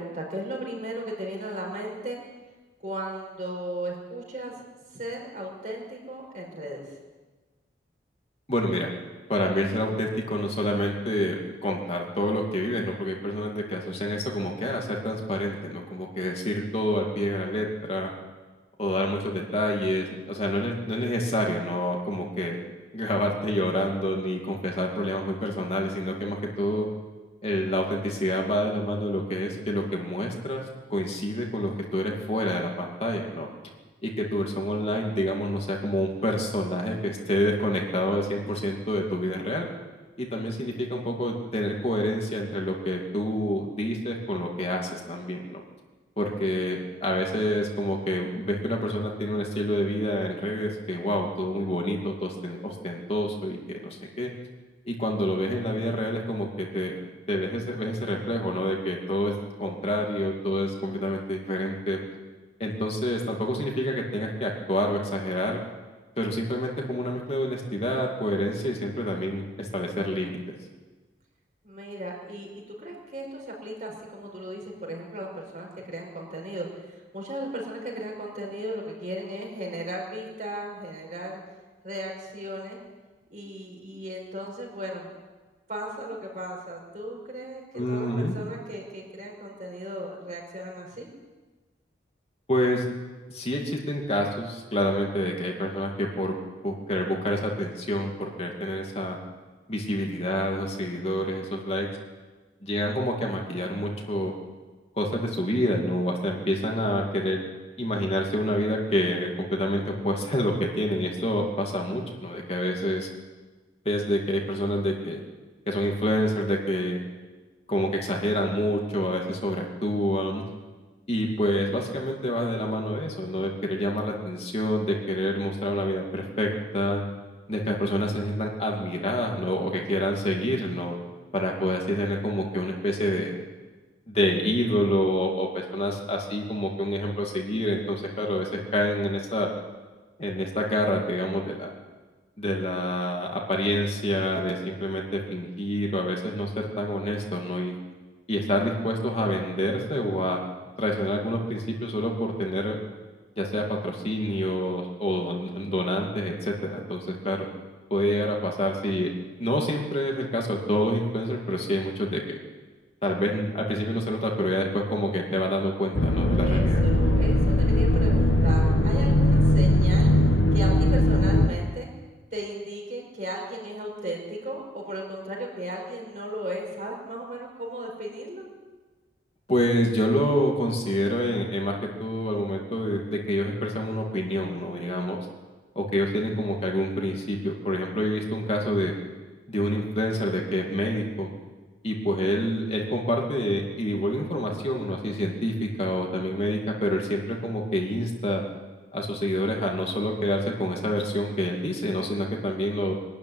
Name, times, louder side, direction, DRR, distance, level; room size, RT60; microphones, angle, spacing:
voice 1, 0.0-2.2 2.8-4.5 4.9-6.9 71.6-72.5 72.8-81.4 81.8-82.8 83.3-85.1 85.7-87.6 87.9-91.1 166.4-170.1 170.5-171.9 172.3-178.4, right 1 dB, 45° right, 0 dB, 5.6 m, -36 dB
voice 2, 8.5-8.9 9.3-18.1 18.8-22.6 22.9-26.9 27.4-30.6 30.9-33.5 34.0-39.7 40.2-45.6 46.2-54.3 54.9-57.0 57.3-62.0 62.6-65.6 66.2-70.6 87.7-88.3 92.5-92.9 93.3-96.3 96.6-99.2 99.7-101.9 102.6-104.3 104.9-107.5 107.8-113.1 113.8-115.2 115.7-117.0 117.7-120.4 121.1-127.0 127.5-131.0 131.3-133.4 134.1-139.5 140.2-141.7 142.4-147.7 148.3-150.4 150.8-152.8 153.4-157.4 157.9-159.1 159.4-162.4 163.0-166.8 179.5-185.3 185.8-188.9 189.5-191.3 191.8-198.4 198.9-202.9, equal, 35° left, 1 dB, 2.4 m, -27 dB
sound 1, 165.9-171.5, left 1 dB, 85° left, 1.5 m, -20 dB
23.0 x 12.5 x 9.7 m, 1.3 s
head